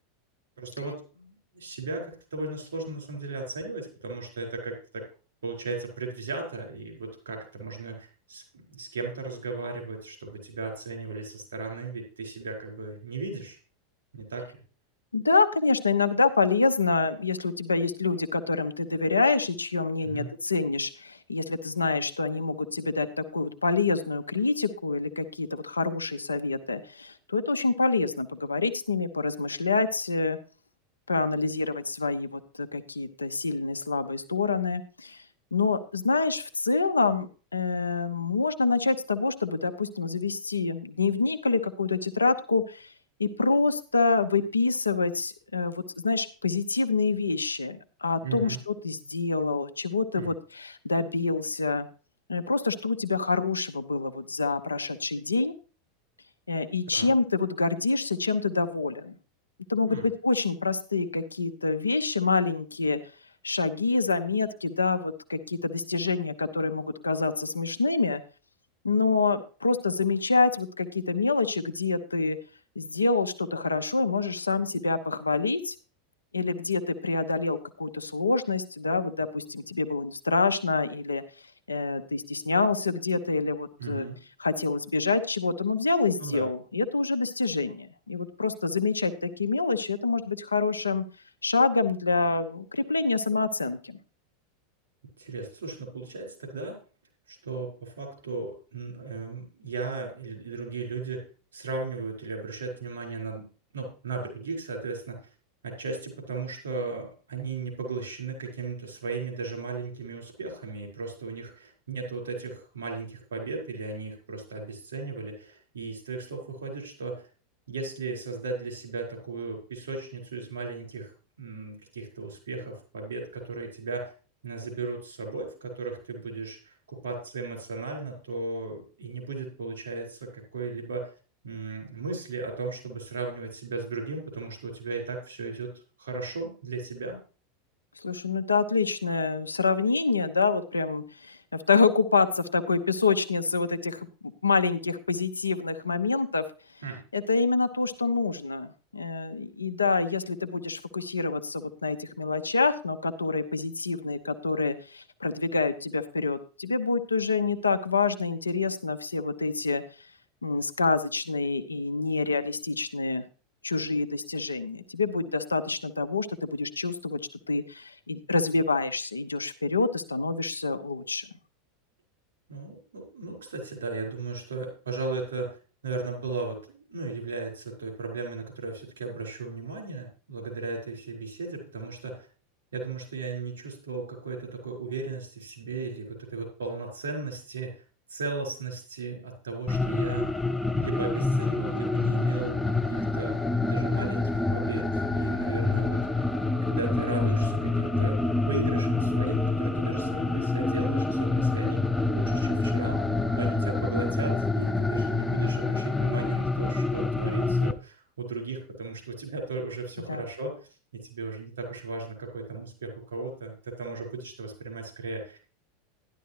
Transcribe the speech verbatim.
Просто вот себя как-то довольно сложно на самом деле оценивать, потому что это как-то так получается предвзято, и вот как это можно с, с кем-то разговаривать, чтобы тебя оценивали со стороны, ведь ты себя как бы не видишь, не так ли? Да, конечно, иногда полезно, если у тебя есть люди, которым ты доверяешь и чье мнение ты Мгм. ценишь. И если ты знаешь, что они могут тебе дать такую вот полезную критику или какие-то вот хорошие советы, то это очень полезно поговорить с ними, поразмышлять, э, проанализировать свои вот э, какие-то сильные, слабые стороны. Но, знаешь, в целом, э, можно начать с того, чтобы, допустим, завести дневник или какую-то тетрадку и просто выписывать, э, вот, знаешь, позитивные вещи о том, Мгм. что ты сделал, чего ты М. вот добился, э, просто что у тебя хорошего было вот за прошедший день, э, и Так. чем ты вот гордишься, чем ты доволен. Это могут быть М. очень простые какие-то вещи, маленькие шаги, заметки, да, вот какие-то достижения, которые могут казаться смешными, но просто замечать вот какие-то мелочи, где ты сделал что-то хорошо и можешь сам себя похвалить, или где ты преодолел какую-то сложность, да, вот, допустим, тебе было страшно, или э, ты стеснялся где-то, или вот э, Мгм. хотел избежать чего-то, но взял и Ну да. сделал, и это уже достижение. И вот просто замечать такие мелочи, это может быть хорошим шагом для укрепления самооценки. Интересно. Слушай, ну получается тогда, что по факту м, эм, я и и другие люди сравнивают или обращают внимание на, ну, на других, соответственно, отчасти потому, что они не поглощены какими-то своими даже маленькими успехами, и просто у них нет вот этих маленьких побед, или они их просто обесценивали. И из твоих слов выходит, что если создать для себя такую песочницу из маленьких м, каких-то успехов, побед, которые тебя н заберут с собой, в которых ты будешь купаться эмоционально, то и не будет, получается, какой-либо, м, мысли о том, чтобы сравнивать себя с другим, потому что у тебя и так все идет хорошо для тебя. Слушай, ну это отличное сравнение, да, вот прям в та купаться в такой песочнице вот этих маленьких позитивных моментов. М, Это именно то, что нужно. Э, и да, если ты будешь фокусироваться вот на этих мелочах, но которые позитивные, которые продвигают тебя вперед, тебе будет уже не так важно, интересно все вот эти м, сказочные и нереалистичные чужие достижения. Тебе будет достаточно того, что ты будешь чувствовать, что ты и развиваешься, идешь вперед и становишься лучше. ну ну ну, кстати, да, я думаю, что, пожалуй, это, наверное, была вот, ну, и является той проблемой, на которую я все таки обращу внимание благодаря этой всей беседе, потому что я думаю, что я не чувствовал какой-то такой уверенности в себе или вот этой вот полноценности, целостности от того, что я либо обесценивал, либо не имел каких-то даже маленьких побед. И, наверное, вот когда ты радуешься каким-то выигрышам своим, которые ты даже самому про себя делаешь, особенно если они лучше, чем вчера, то они тебя поглотят, и ты даже не будешь обращать внимания на то, что творится у других, потому что у тебя тоже уже все Да. хорошо, и тебе уже не так уж важно, какой там успех у кого-то. Ты там уже будешь это воспринимать скорее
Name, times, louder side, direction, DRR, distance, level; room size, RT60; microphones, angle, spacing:
voice 1, 0.6-5.0 5.4-13.6 14.1-14.5 20.0-20.3 48.2-48.6 50.1-50.3 56.9-57.1 59.9-60.1 83.8-84.2 86.2-86.5 95.2-96.8 97.3-101.2 101.5-103.5 103.7-105.2 105.6-117.3 117.7-121.1 121.4-124.1 124.4-131.1 131.4-137.2 146.8-147.0 172.5-182.3 182.7-187.8 188.1-190.3 190.8-196.3 196.7-201.8 202.1-203.1 203.3-215.5, right 3 dB, 75° right, 1 dB, 4.5 m, -36 dB
voice 2, 15.1-30.4 31.1-35.2 35.5-42.9 43.2-51.9 52.3-55.5 56.5-59.2 59.7-63.0 63.4-68.2 68.8-72.4 72.8-75.8 76.3-81.2 81.7-84.0 84.4-91.0 91.4-94.0 138.0-146.4 147.1-159.8 160.4-163.2 163.6-167.2 167.5-171.2 210.1-210.2, left 4 dB, 85° left, 9 dB, 0.7 m, -27 dB
sound 1, 189.7-207.7, left 3 dB, 5° left, 0.7 m, -27 dB
12.5 x 11.0 x 2.9 m, 0.36 s
figure-of-eight pair, 85°, 0 cm